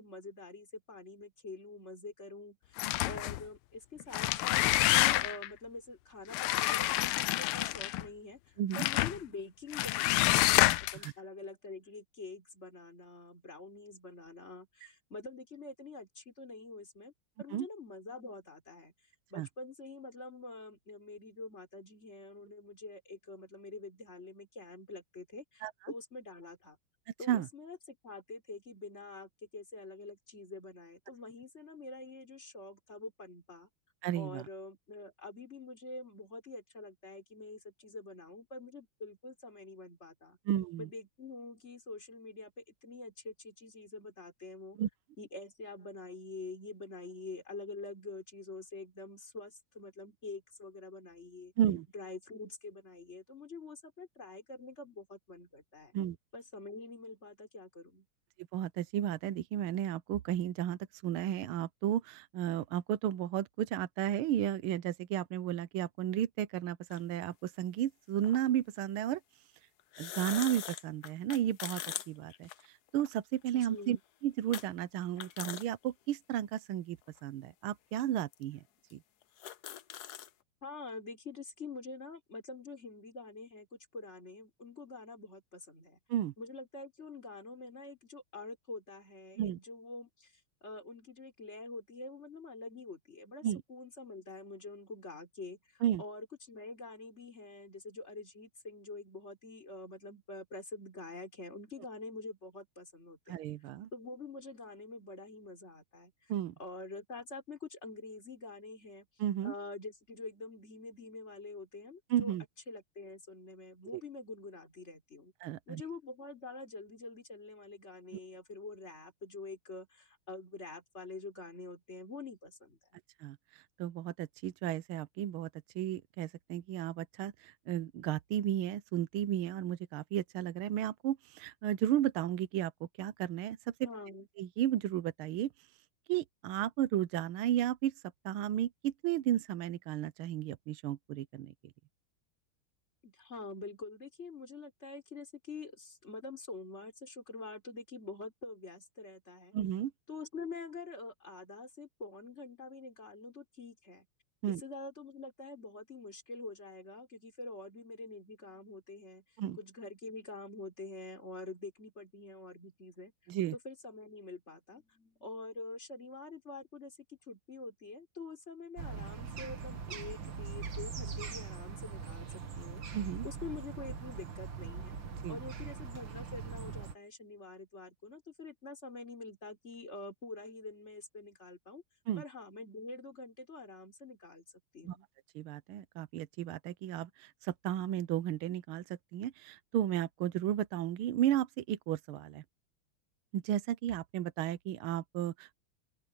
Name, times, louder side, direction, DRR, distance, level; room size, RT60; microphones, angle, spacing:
voice 1, 0.0-10.6 10.9-17.1 17.4-18.9 19.3-26.8 27.2-33.7 34.1-40.4 40.8-44.8 45.2-51.5 51.9-55.9 56.3-58.1 73.5-74.0 80.6-86.0 86.4-90.3 90.6-103.5 103.9-106.1 106.6-109.1 109.4-112.3 112.7-115.3 115.7-123.0 133.8-134.3 143.0-149.5 150.1-154.1 154.5-159.2 159.6-163.1 163.5-167.0 167.3-172.3 172.6-172.8 173.2-175.0 175.3-181.8 182.2-184.4 184.7-185.1, left 3 dB, 30° left, 4.7 m, -46 dB
Roller Shade various, 2.8-3.4 4.0-5.5 6.3-8.1 8.7-9.2 9.7-11.1, left 16 dB, 85° left, 1.5 m, -28 dB
voice 2, 34.0-34.5 40.5-40.9 44.8-44.9 51.6-51.9 55.9-56.2 58.5-69.2 70.0-71.8 72.1-72.5 72.9-74.0 74.2-78.6 78.9-79.0 86.1-86.3 89.4-89.6 93.4-93.6 95.8-96.0 103.3-103.9 106.3-106.5 109.2-109.5 112.1-112.4 113.9-114.0 115.4-115.8 123.2-125.5 125.7-132.7 133.0-133.6 134.4-135.5 136.1-137.9 138.2-141.5 149.5-149.9 154.4-154.6 159.4-159.6 163.3-163.5 172.9-173.2 175.2-175.4 182.1-182.2 184.8-185.0 185.3-192.4 193.3-195.6, right 11 dB, 75° right, 1.6 m, -33 dB
sound 1, 66.9-67.0 68.2-68.4 69.8-73.1 73.5-73.6 74.5-74.7 75.0-75.7 76.1-76.2 77.1-77.2 78.0-78.1 78.3-78.4 78.9-79.0 79.2-80.3, left 11 dB, 60° left, 1.1 m, -41 dB
sound 2, 168.8-177.0, right 6 dB, 60° right, 2.6 m, -41 dB
open air
omnidirectional pair, 2.4 m